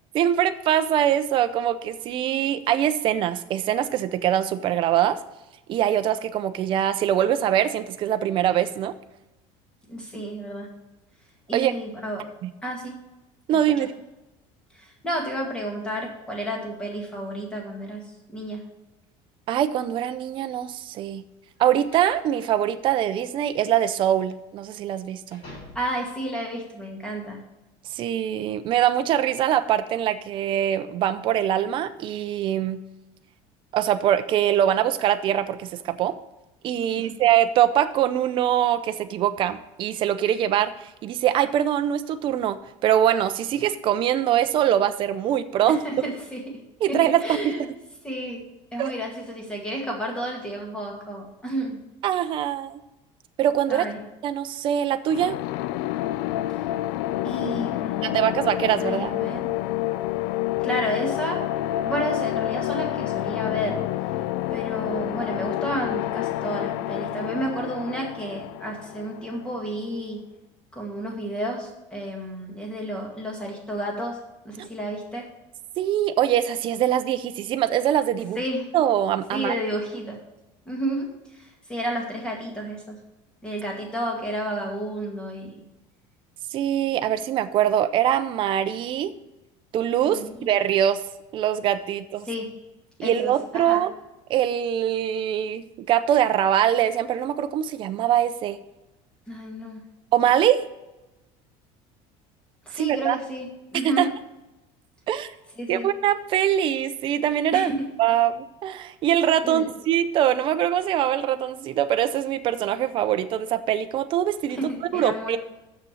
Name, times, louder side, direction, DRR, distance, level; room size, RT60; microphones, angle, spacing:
voice 1, 0.1-5.2 5.7-8.9 11.5-11.7 12.4-12.5 13.5-13.9 19.5-21.2 21.6-25.4 27.9-32.8 33.7-36.2 36.6-45.8 46.8-47.7 48.8-48.9 52.0-52.8 53.4-53.9 54.2-55.4 58.0-59.2 74.6-74.7 75.8-78.4 78.7-79.5 86.5-89.1 89.7-91.0 91.3-92.3 93.0-93.9 94.3-98.6 100.1-100.6 102.8-103.2 103.8-104.1 105.1-105.3 105.7-107.7 108.0-114.6 114.9-115.4, right 11 dB, 40° right, 10 dB, 0.6 m, -23 dB
voice 2, 9.9-10.7 11.5-12.2 12.6-13.0 13.5-13.9 14.7-18.0 18.3-18.6 25.7-27.4 36.9-37.1 45.8-46.6 46.9-47.6 48.0-48.4 48.7-51.8 53.7-54.0 57.2-58.3 58.8-59.5 60.6-61.4 61.8-63.8 64.5-70.2 70.7-74.2 74.4-75.3 78.4-78.7 79.3-80.2 80.7-83.0 83.4-85.6 90.0-90.5 92.3-92.5 93.0-93.8 99.3-99.8 102.7-104.1 105.6-105.9 107.5-107.9 109.4-109.7 114.6-115.4, right 1 dB, 5° left, 0 dB, 2.1 m, -31 dB
sound 1, 20.2-26.2, left 1 dB, 45° left, 3.9 m, -49 dB
sound 2, 55.1-69.8, left 14 dB, 75° left, 0.4 m, -28 dB
7.0 x 6.5 x 7.3 m, 1.0 s
cardioid pair, 165°, 14 cm